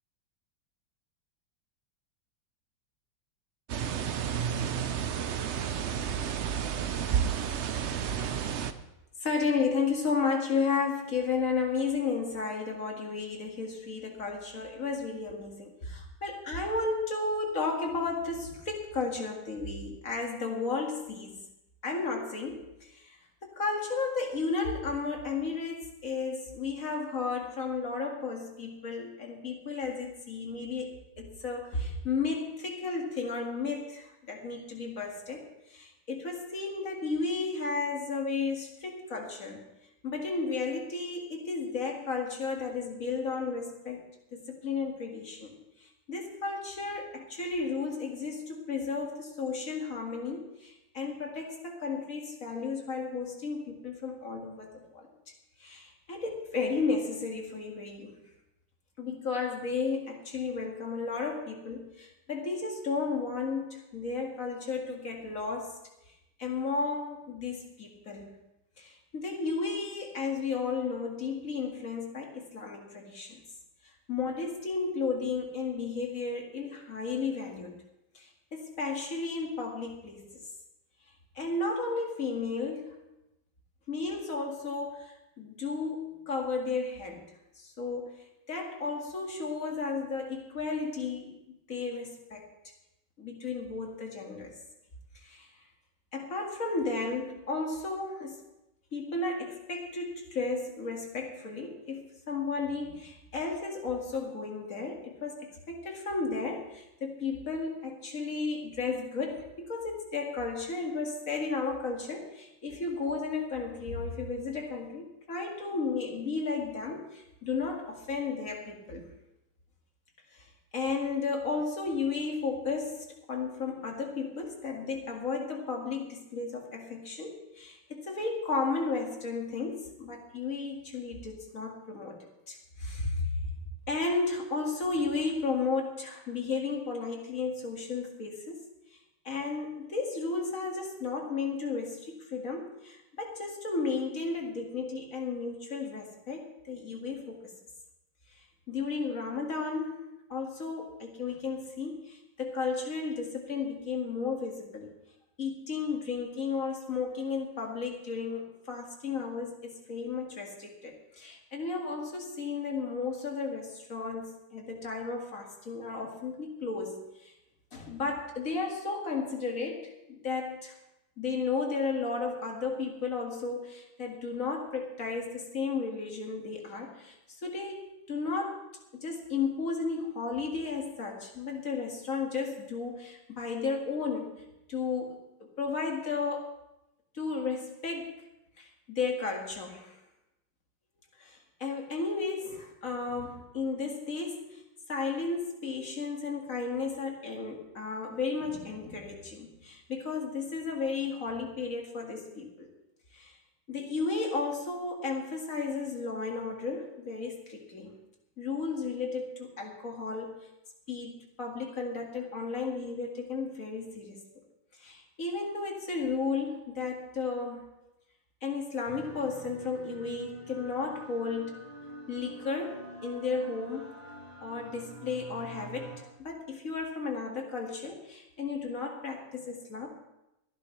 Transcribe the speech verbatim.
Certainly, thank you so much. You have given an amazing insight about U A E, the history, the culture. It was really amazing. Well, I want to talk about the strict culture of the U A E as the world sees. I'm not saying. The culture of the United Emir- Emirates is, we have heard from a lot of pers- people, and people as it see, maybe it's a mythical thing or myth that need to be busted. It was seen that U A E has a very strict culture, but in reality, it is their culture that is built on respect, discipline, and tradition. This culture actually rules exist to preserve the social harmony and protects the country's values while hosting people from all over the world. And it's very necessary for U A E because they actually welcome a lot of people, but they just don't want their culture to get lost among these people. The U A E, as we all know, deeply influenced by Islamic traditions. Modesty in clothing and behavior is highly valued, especially in public places. And not only female, males also do cover their head. So that also shows us the equality they respect between both the genders. Apart from that, also s- people are expected to dress respectfully. If somebody else is also going there, it was expected from there that people actually dress good because it's their culture. It was said in our culture, if you go in a country or if you visit a country, try to ma- be like them. Do not offend their people. And uh, also U A E focused on from other peoples that they avoid the public displays of affection. It's a very common Western things, but U A E actually does not promote it. And also U A E promote behaving politely in social spaces. And these rules are just not meant to restrict freedom, but just to maintain the dignity and mutual respect the U A E focuses. During Ramadan, also like we can see the cultural discipline became more visible. Eating, drinking, or smoking in public during fasting hours is very much restricted. And we have also seen that most of the restaurants at the time of fasting are oftenly closed. But they are so considerate that they know there are a lot of other people also that do not practice the same religion they are. So they do not just impose any holiday as such, but the restaurant just do by their own to provide the to respect their culture. An- Anyways, uh, in this days, silence, patience, and kindness are en- uh, very much encouraging because this is a very holy period for these people. The U A also emphasizes law and order very strictly. Rules related to alcohol, speed, public conduct, and online behavior are taken very seriously. Even though it's a rule that uh, an Islamic person from U A E cannot hold liquor in their home or display or have it. But if you are from another culture and you do not practice Islam,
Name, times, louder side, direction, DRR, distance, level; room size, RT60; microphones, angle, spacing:
sound 1, 3.7-8.7, right 8 dB, 75° right, 0.6 m, -31 dB
voice 1, 9.2-21.4 21.8-23.2 23.4-39.6 40.0-55.1 55.6-58.2 59.0-65.8 66.4-68.3 68.8-73.4 74.1-77.8 78.1-80.4 81.4-83.0 83.9-87.2 87.6-92.5 93.2-94.6 95.1-95.5 96.1-98.4 98.9-119.1 120.3-120.5 120.7-133.5 133.9-138.7 139.3-147.4 148.7-150.0 150.3-154.9 155.4-167.3 167.7-170.7 171.2-177.2 177.4-178.6 178.9-184.3 184.7-186.5 187.1-188.2 188.6-190.0 191.2-194.6 194.9-202.7 203.1-203.3 203.7-207.9 208.4-210.5 210.9-214.3 214.8-217.7 218.4-221.5 222.1-224.0 224.4-225.9 226.2-229.9, left 4 dB, 45° left, 1 dB, 2.3 m, -33 dB
sound 2, 218.8-226.0, right 1 dB, 30° right, 5.9 m, -46 dB
23.5 x 10.5 x 3.2 m, 0.89 s
omnidirectional pair, 2.0 m